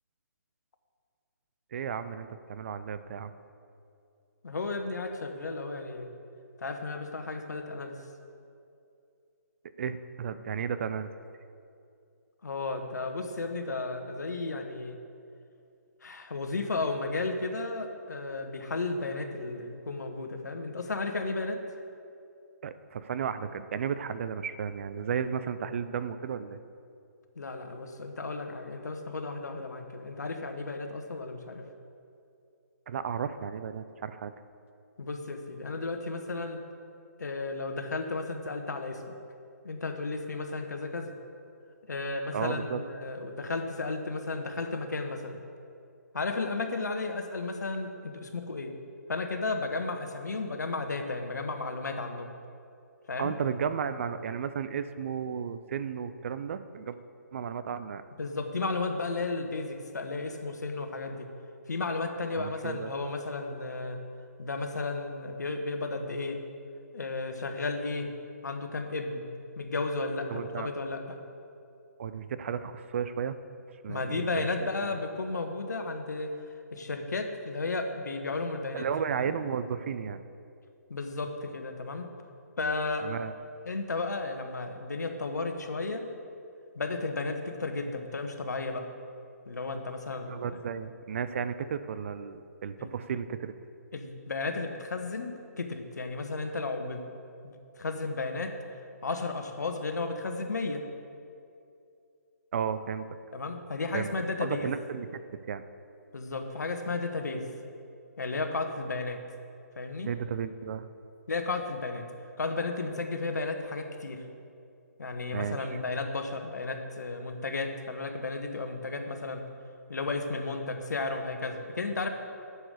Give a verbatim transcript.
ايه يا عم اللي انت بتعمله على اللاب ده يا عم؟ هو يا ابني قاعد شغال اهو يعني. انت عارف ان انا بشتغل حاجه اسمها داتا اناليسيس. ايه ده؟ يعني ايه ده اناليسيس؟ اه ده بص يا ابني، ده زي يعني وظيفه او مجال كده. آه، بيحلل البيانات اللي بتكون موجوده. فاهم انت اصلا عارف يعني ايه بيانات؟ طب ثانية واحدة كده، يعني ايه بتحللها؟ مش فاهم، يعني زي مثلا تحليل الدم وكده ولا ايه؟ لا لا، بص انت اقول لك حاجه، انت بس تاخدها واحده واحده معاك كده. انت عارف يعني ايه بيانات اصلا ولا مش عارف؟ لا عرفني يعني ايه بيانات، مش عارف حاجة. بص يا سيدي، انا دلوقتي مثلا آه، لو دخلت مثلا سالت على اسمك، انت هتقول لي اسمي مثلا كذا كذا. آه، اه مثلا بالظبط. آه، دخلت سالت مثلا، دخلت مكان مثلا، عارف الاماكن العاديه، اسال مثلا انتوا اسمكم ايه. فانا كده بجمع اساميهم، بجمع داتا يعني، بجمع معلومات عنهم. اه فاهم؟ انت بتجمع المعلومات، يعني مثلا اسمه، سنه، والكلام ده بتجمع معلومات عن. بالظبط، دي معلومات بقى اللي هي البيزكس بقى، اللي هي اسمه وسنه والحاجات دي. في معلومات تانية بقى، اه مثلا كده. هو مثلا آه، ده مثلا بي- بيقبض قد ايه، آه، شغال ايه، عنده كام ابن، متجوز ولا لا، طب انت، مرتبط ولا لا. هو دي مش دي حاجات خصوصية شوية؟ مش ما دي مش بيانات بقى هيبقوا بتكون موجودة عند الشركات اللي هي بيبيعوا لهم البيانات اللي هو دي. بيعينوا موظفين يعني؟ بالظبط كده، تمام. تمام. فانت بقى لما الدنيا اتطورت شويه، بدات البيانات دي تكتر جدا بطريقه مش طبيعيه بقى. اللي هو انت مثلا بقى ازاي الناس يعني كترت ولا ال- ال- التفاصيل اللي كترت؟ البيانات اللي بتخزن كترت. يعني مثلا انت لو بت- بتخزن بيانات عشر اشخاص غير لما بتخزن مية. اه فهمتك. تمام، فدي حاجه اسمها فهمتك، قصدك الناس داتابيز. اللي كترت يعني. بالظبط، في حاجه اسمها داتابيز، يعني اللي هي قاعده البيانات. ايه فاهمني؟ الداتابيز بقى؟ اللي هي قاعده البيانات، قاعده البيانات دي بتسجل فيها بيانات حاجات كتير. يعني مثلا ماشي. بيانات بشر، بيانات آه، منتجات. خلي بالك البيانات دي تبقى منتجات مثلا، اللي هو اسم المنتج، سعره، وهكذا. اكيد انت عارف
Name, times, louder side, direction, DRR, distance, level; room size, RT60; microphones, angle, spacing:
voice 1, 1.7-3.3 9.8-11.1 22.6-26.6 32.9-34.3 42.3-42.8 53.2-57.0 57.3-58.0 62.4-62.9 70.3-70.7 72.0-73.4 73.8-74.7 78.7-80.2 83.0-83.3 90.3-93.5 102.5-103.2 103.9-104.1 104.4-105.6 110.0-110.8 115.3-115.8, right 7 dB, 45° right, 12 dB, 0.6 m, -33 dB
voice 2, 4.4-6.1 6.6-8.0 12.4-15.0 16.0-21.6 27.4-31.6 35.0-36.6 37.2-39.1 39.6-41.1 41.9-45.4 46.1-48.7 49.1-52.3 53.1-53.3 58.2-61.3 61.7-64.0 64.4-66.4 66.9-68.1 68.4-69.3 69.6-71.2 73.9-76.3 76.7-78.9 80.9-82.1 82.6-83.1 83.6-86.1 86.7-88.9 89.4-90.6 92.8-92.9 93.9-97.0 97.4-98.5 99.0-100.8 103.3-104.7 106.1-107.5 108.2-109.2 109.8-110.1 111.3-112.0 112.4-114.2 115.0-119.4 119.9-122.1, left 3 dB, 75° left, 5 dB, 1.4 m, -33 dB
11.0 x 7.2 x 6.6 m, 2.5 s
hypercardioid pair, 145°, 9 cm